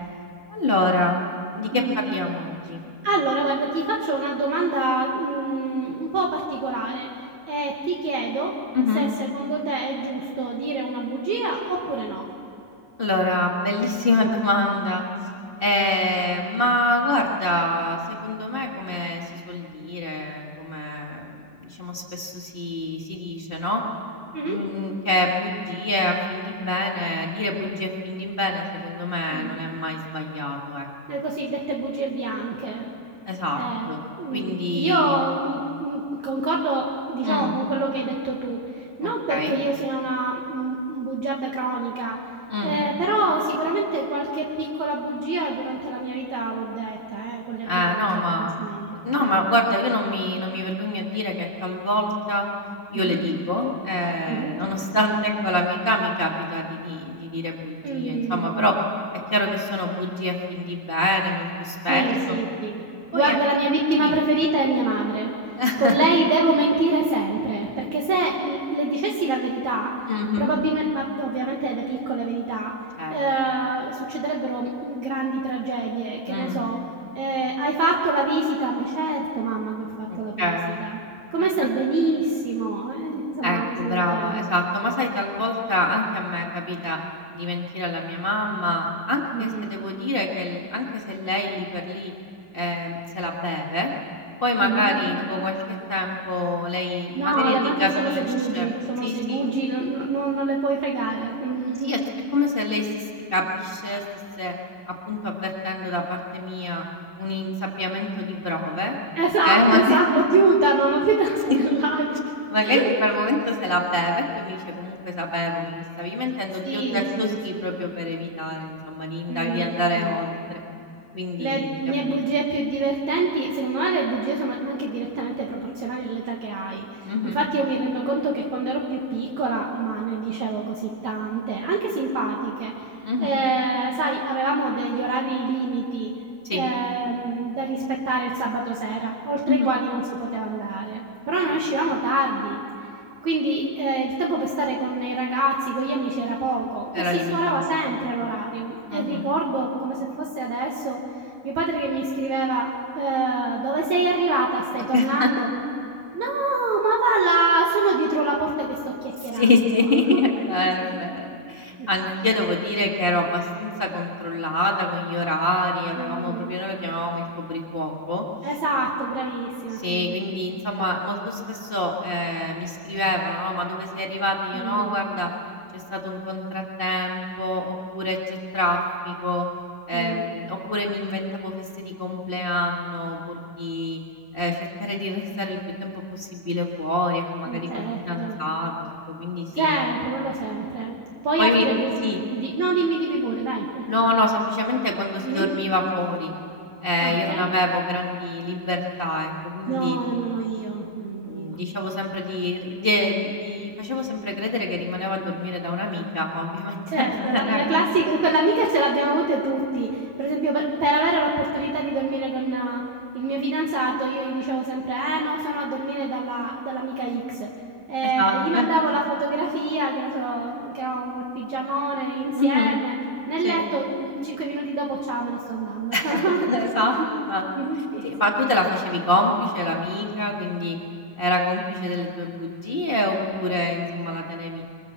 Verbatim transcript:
Allora, di che parliamo oggi? Allora guarda, ti faccio una domanda, mhmm, un po' particolare e ti chiedo se Mh-mh. secondo te è giusto dire una bugia oppure no. Allora, bellissima domanda. Ehm, ma guarda, secondo me come si suol dire, come diciamo spesso si si dice, no, Mh-mh. mhmm, che bugie a fin di bene dire bugie a fin di bene secondo me non è mai sbagliato, Le ecco. cosiddette bugie bianche. Eh, Esatto. mhmm, io, Quindi mhmm, concordo diciamo con quello mh, che hai detto tu, non perché io okay. sia una, mhmm, bugiarda cronica, ehm, Mh. però sicuramente qualche piccola bugia durante la mia vita l'ho detta, eh, con le Eh no, amiche, ma insomma. no, ma guarda io non mi non mi vergogno a dire che talvolta io le dico, ehm, Mh-mh. nonostante ecco la metà mi capita di di di dire bugie, insomma, però è chiaro che sono bugie a fin di bene, molto Sì, spesso. sì, sì. Poi Guarda, la ecco mia vittima dimmi. preferita è mia madre. Con lei devo mentire sempre, perché se le dicessi la verità, Mh-mh. probabilme ma ovviamente le piccole verità, Certo. ehm, succederebbero grandi tragedie, che ne Mh. so, ehm: "Hai fatto la visita?" "Ma certo mamma che ho fatto la Okay. visita." "Come stai?" "Benissimo." Eh, insomma Ecco, cose brava, esatto. Ma sai talvolta anche a me capita di mentire alla mia mamma, anche se Mh-mh. devo dire che l anche se lei lì per lì, ehm, se la beve, poi magari Mh-mh. dopo qualche tempo lei No, magari le madri indica sono 'ste bugie, capisce sono sì, 'ste bugie, sì. non non non le puoi fregare. Sì, è è come se lei stesse capisce, stesse appunto avvertendo da parte mia un insabbiamento di prove, e Esatto, magari esatto, ti utano, non ti sì, magari in quel momento se la beve e poi mi dice: "Comunque sapevo che mi stavi mentendo, ti ho Sì, detto sì, sì sì. proprio per evitare insomma di inda di andare Mh-mh. oltre." Le Quindi mie capito? bugie più divertenti secondo me le bugie sono anche direttamente proporzionali all'età che hai. Infatti io Mh-mh. mi rendo conto che quando ero più piccola, ma ne dicevo così tante, anche simpatiche, Mh-mh. ehm, sai avevamo degli orari limiti, Sì. ehm, da rispettare il sabato sera, oltre i quali Mh-mh. non si poteva andare, però noi uscivamo tardi, quindi, ehm, il tempo per stare con i ragazzi, con gli amici era poco e Era si sforava limitato. sempre l'orario. E Mh-mh. ricordo come se fosse adesso mio padre che mi scriveva: "Ehm, dove sei arrivata? Stai tornando?" "No, ma va là, sono dietro la porta che sto Sì, chiacchierando." sì, è vero, è vero. Anch'io devo dire che ero abbastanza controllata con gli orari, avevamo proprio Mh. noi lo chiamavamo il coprifuoco. Esatto, bravissima, Sì, sì. quindi insomma molto spesso, ehm, mi scrivevano, no: "Ma dove sei arrivata?" Io: "No, Mh. guarda c'è stato un contrattempo." Oppure: "C'è traffico." Ehm, Mh. oppure mi inventavo feste di compleanno pur di, ehm, cercare di restare il più tempo possibile fuori, ecco Mh, magari col certo. fidanzato, ecco quindi sì. Sempre, quello sempre. Poi Poi altre mi bu sì. di no dimmi, dimmi pure, dai. No, no, semplicemente quando si Mh-mh. dormiva fuori. Ehm, io non Okay. avevo grandi libertà, ecco, No, nemmeno quindi io, nemmeno Mhmm, io. dicevo sempre di die gli facevo sempre credere che rimanevo a dormire da un'amica, ma ovviamente Certo, non la la era così. classi quell'amica ce l'abbiamo avute tutti. Per esempio per per avere l'opportunità di dormire con il mio fidanzato io gli dicevo sempre: "Eh no, sono a dormire dalla dall'amica X." Ehm, gli Esatto. mandavo la fotografia, che ne so, che eravamo col pigiamone Mh-mh. insieme, nel Sì. letto, cinque minuti dopo: "Ciao, me ne sto andando." Esatto. Sì, ma tu te la facevi complice l'amica, quindi era complice delle tue bugie oppure insomma la tenevi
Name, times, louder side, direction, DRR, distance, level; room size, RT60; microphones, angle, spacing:
voice 1, 0.5-1.2 1.6-2.8 8.7-9.1 13.0-15.0 15.6-23.8 24.4-31.2 33.3-33.6 33.9-34.0 34.3-35.2 37.2-37.6 39.0-39.6 42.5-42.8 47.6-48.7 49.0-52.4 52.9-58.7 59.3-62.0 63.1-63.4 64.0-64.1 65.6-65.9 70.1-70.5 73.0-73.2 76.3-76.7 80.1-80.8 83.4-87.0 87.3-92.1 92.5-93.9 94.4-95.6 95.9-98.2 98.5-98.7 99.0-99.5 101.8-102.0 102.3-102.9 103.3-104.0 104.4-104.5 105.1-106.8 107.2-108.9 109.4-110.0 112.5-120.6 121.1-121.7 122.0-122.2 127.0-127.4 133.0-133.4 136.4-136.6 139.5-139.7 141.5-141.6 146.9-147.7 148.9-149.3 154.9-155.3 159.3-168.2 169.7-175.3 175.9-179.5 179.9-184.0 184.3-189.7 191.4-191.7 192.0-192.2 193.9-196.3 196.8-200.0 201.2-207.8 218.0-218.7 222.4-222.7 223.4-223.6 225.9-227.5 228.0-230.8 231.2-234.6, left 1 dB, 35° left, -2 dB, 0.8 m, -25 dB
voice 2, 3.0-7.1 7.5-8.5 8.9-12.3 24.3-24.6 29.3-29.6 31.1-32.9 33.6-33.9 34.2-42.2 42.6-48.1 48.4-49.3 52.9-53.2 54.3-54.5 57.8-58.6 61.9-62.8 63.1-65.5 65.8-69.9 70.4-72.7 73.1-76.8 77.1-81.0 81.3-84.5 89.3-89.7 94.6-95.0 97.1-101.9 109.2-112.2 112.6-112.9 116.6-117.6 119.3-120.2 121.4-132.7 133.2-136.1 136.5-142.6 143.2-147.0 147.3-151.0 151.4-155.5 156.1-158.8 159.0-160.2 160.8-161.0 161.8-161.9 166.0-166.6 168.4-170.2 174.5-175.0 179.9-180.3 187.5-188.4 189.5-191.0 191.2-193.9 195.2-195.5 197.0-197.5 199.7-201.6 206.9-212.8 213.1-217.5 217.9-223.0 223.3-226.5 227.0-227.2 227.6-228.0, right 2 dB, 60° right, -1 dB, 2.7 m, -25 dB
25.5 x 20.0 x 7.3 m, 2.7 s
omnidirectional pair, 3.9 m